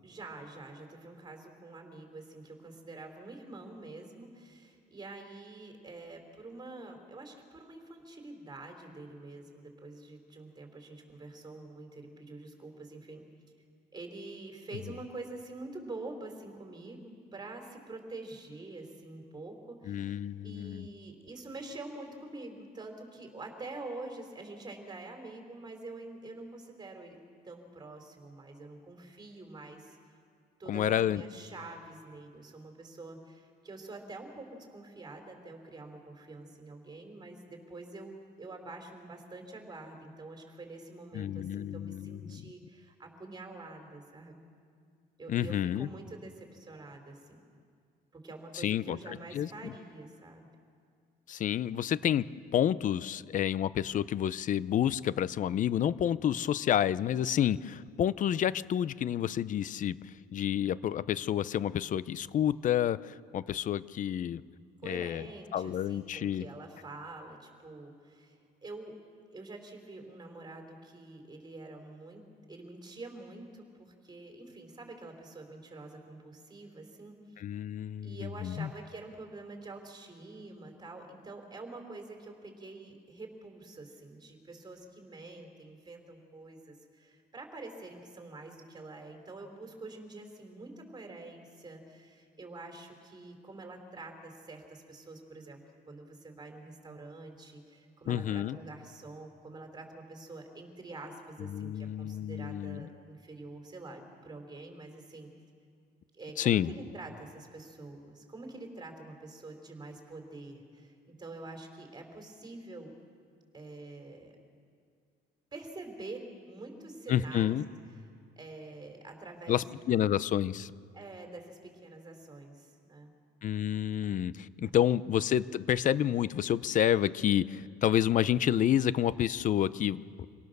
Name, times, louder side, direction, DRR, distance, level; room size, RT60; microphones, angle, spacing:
voice 1, 0.0-13.2 13.9-27.2 27.4-30.0 30.6-44.3 45.2-47.4 48.1-50.5 64.8-68.9 69.3-72.2 72.5-77.4 78.0-105.3 106.1-112.9 113.5-114.3 115.5-117.6 118.4-119.7 120.9-123.1 124.6-124.8, right 2 dB, 25° right, 4 dB, 4.3 m, -46 dB
voice 2, 19.9-20.9 30.7-31.2 41.1-42.4 45.3-45.9 48.5-49.0 49.3-49.7 51.3-52.2 52.5-64.4 64.8-66.4 77.4-78.7 98.1-98.6 101.4-102.9 106.4-106.7 117.1-117.6 119.5-120.7 123.4-130.0, left 10 dB, 50° left, 18 dB, 0.6 m, -29 dB
26.0 x 18.0 x 6.8 m, 2.2 s
cardioid pair, 110°, 17 cm